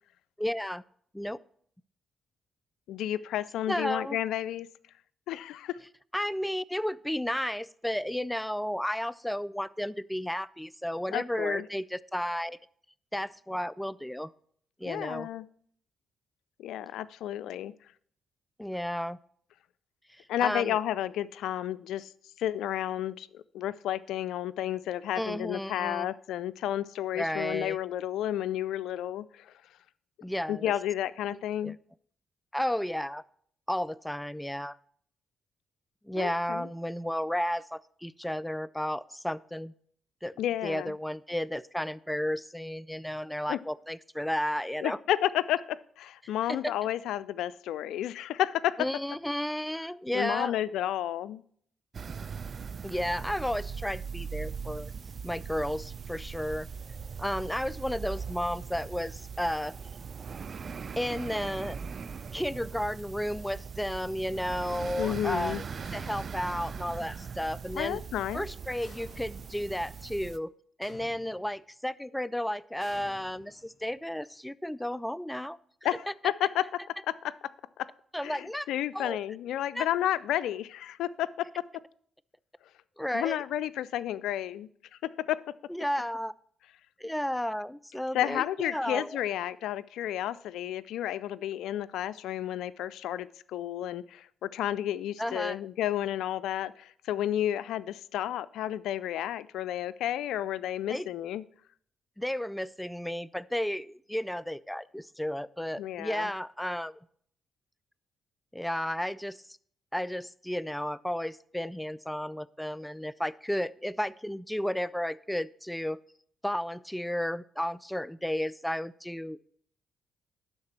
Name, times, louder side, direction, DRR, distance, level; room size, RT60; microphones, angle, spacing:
voice 1, 0.4-0.8 1.1-1.4 3.7-4.2 6.1-12.6 13.1-14.3 14.8-15.3 18.6-19.2 20.2-20.8 25.2-26.1 27.1-27.8 30.2-30.7 31.6-31.8 32.5-33.2 33.7-34.8 36.0-39.7 40.2-45.0 46.2-46.7 48.8-50.6 52.8-54.9 55.2-56.7 57.2-59.7 61.0-61.8 62.3-65.6 65.9-68.0 68.3-70.5 70.8-75.6 76.2-76.3 78.1-78.7 78.9-79.2 79.7-79.9 83.0-83.4 85.7-86.3 87.0-89.2 95.2-95.6 100.9-101.1 102.2-107.0 108.5-109.4 109.9-116.0 116.4-119.4, left 1 dB, 5° left, 20 dB, 0.4 m, -33 dB
voice 2, 2.9-4.7 5.3-5.8 11.1-11.7 14.9-15.5 16.6-17.7 20.3-22.1 22.4-29.5 30.5-31.8 36.2-36.7 40.4-40.9 43.5-43.6 44.8-48.9 50.1-51.4 65.0-65.6 67.7-68.4 75.8-76.7 77.1-77.2 77.8-77.9 78.2-81.6 83.1-84.7 85.0-85.4 88.1-101.4 105.8-106.3, left 12 dB, 80° left, 18 dB, 0.3 m, -31 dB
sound 1, 51.9-70.4, right 6 dB, 50° right, 0.4 m, -40 dB
sound 2, 65.8-66.6 68.8-69.6 70.8-71.6 72.8-74.0, left 2 dB, 30° left, 4.5 m, -53 dB
11.5 x 4.0 x 5.9 m, 0.62 s
supercardioid pair, 55°, 0 cm